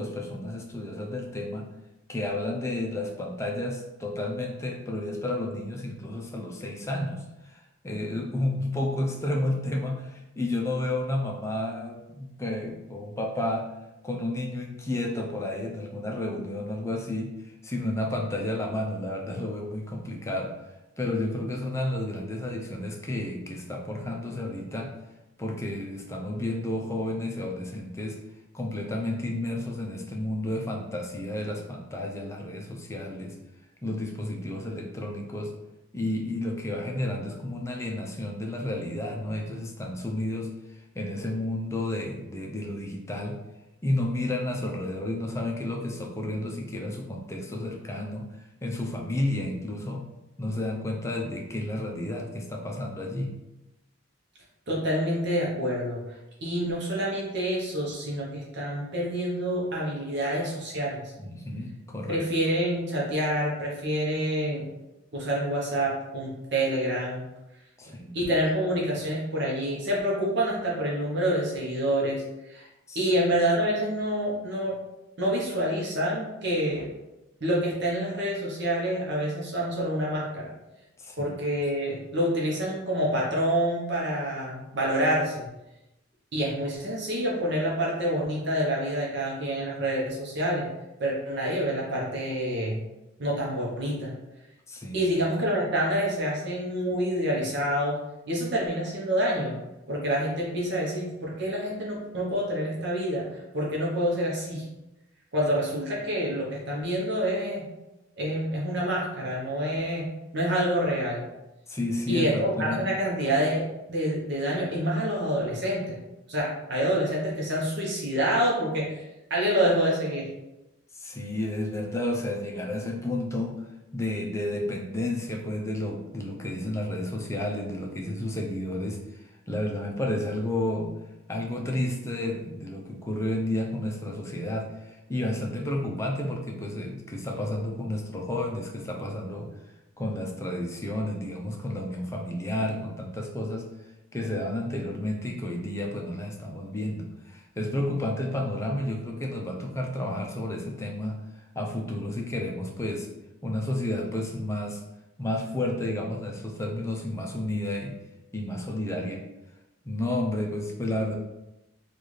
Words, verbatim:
Las personas estudiosas del tema que hablan de las pantallas totalmente prohibidas para los niños, incluso hasta los seis años. Eh, un poco extremo el tema, y yo no veo a una mamá que- o un papá con un niño inquieto por ahí en alguna reunión o algo así, sin una pantalla a la mano. La verdad lo veo muy complicado. Pero yo creo que es una de las grandes adicciones que, que está forjándose ahorita, porque estamos viendo jóvenes y adolescentes completamente inmersos en este mundo de fantasía de las pantallas, las redes sociales, los dispositivos electrónicos, y, y lo que va generando es como una alienación de la realidad, ¿no? Ellos están sumidos en ese mundo de, de- de lo digital y no miran a su alrededor y no saben qué es lo que está ocurriendo siquiera en su contexto cercano, en su familia incluso, no se dan cuenta de, de qué es la realidad que está pasando allí. Totalmente de acuerdo. Y no solamente eso, sino que están perdiendo habilidades sociales. Ujú, correcto. Prefieren chatear, prefieren usar un WhatsApp, un Telegram y Sí. tener comunicaciones por allí. Se preocupan hasta por el número de seguidores y en verdad a veces no, no, no visualizan que lo que está en las redes sociales a veces son solo una máscara, Sí. porque lo utilizan como patrón para valorarse. Y es muy sencillo poner la parte bonita de la vida de cada quien en las redes sociales, pero nadie ve la parte no tan bonita. Sí, Y digamos que sí. los estándares se hacen muy idealizados y eso termina haciendo daño, porque la gente empieza a decir, ¿por qué la gente no, no puedo tener esta vida? ¿Por qué no puedo ser así? Cuando resulta que lo que están viendo es, es, es una máscara, no es, no es algo real. Sí, sí, Y eso hace una exactamente. cantidad de, de, de daño, y más a los adolescentes. O sea, hay adolescentes que se han suicidado porque alguien lo dejó de seguir. Sí, es verdad, o sea, llegar a ese punto de, de dependencia, pues, de lo, de lo que dicen las redes sociales, de lo que dicen sus seguidores, la verdad me parece algo, algo triste de, de lo que ocurre hoy en día con nuestra sociedad, y bastante preocupante porque, pues, eh, ¿qué está pasando con nuestros jóvenes? ¿Qué está pasando con las tradiciones, digamos, con la unión familiar, con tantas cosas que se daban anteriormente y que hoy día, pues, no las estamos viendo? Es preocupante el panorama, y yo creo que nos va a tocar trabajar sobre ese tema a futuro si queremos, pues, una sociedad, pues, más, más fuerte, digamos, en estos términos, y más unida y, y más solidaria. No, hombre, pues, pues la verdad.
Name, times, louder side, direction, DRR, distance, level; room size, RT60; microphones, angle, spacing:
voice 1, 0.0-1.7 2.1-13.7 14.0-20.7 21.0-24.9 25.4-28.2 28.5-33.3 33.8-35.5 35.9-43.4 43.8-48.3 48.6-50.1 50.4-53.3 61.2-62.2 67.8-68.2 72.9-73.0 81.0-81.3 94.7-95.1 111.7-113.0 120.9-123.7 123.9-130.9 131.3-139.5 140.0-143.7 144.1-153.1 153.4-154.8 155.2-158.0 158.3-159.2 159.8-161.1, left 1 dB, 15° left, 0 dB, 0.5 m, -31 dB
voice 2, 54.7-56.0 56.4-61.1 62.1-64.7 65.1-67.2 67.8-72.2 72.5-72.7 72.9-74.8 75.2-76.9 77.4-80.5 81.2-85.4 86.3-90.7 91.0-92.8 93.2-94.1 94.9-98.0 98.3-99.6 99.9-104.6 105.3-107.6 108.2-110.1 110.3-111.2 112.1-116.0 116.3-119.0 119.3-120.3, equal, 60° right, -3 dB, 0.8 m, -27 dB
4.0 x 2.4 x 3.1 m, 0.95 s
head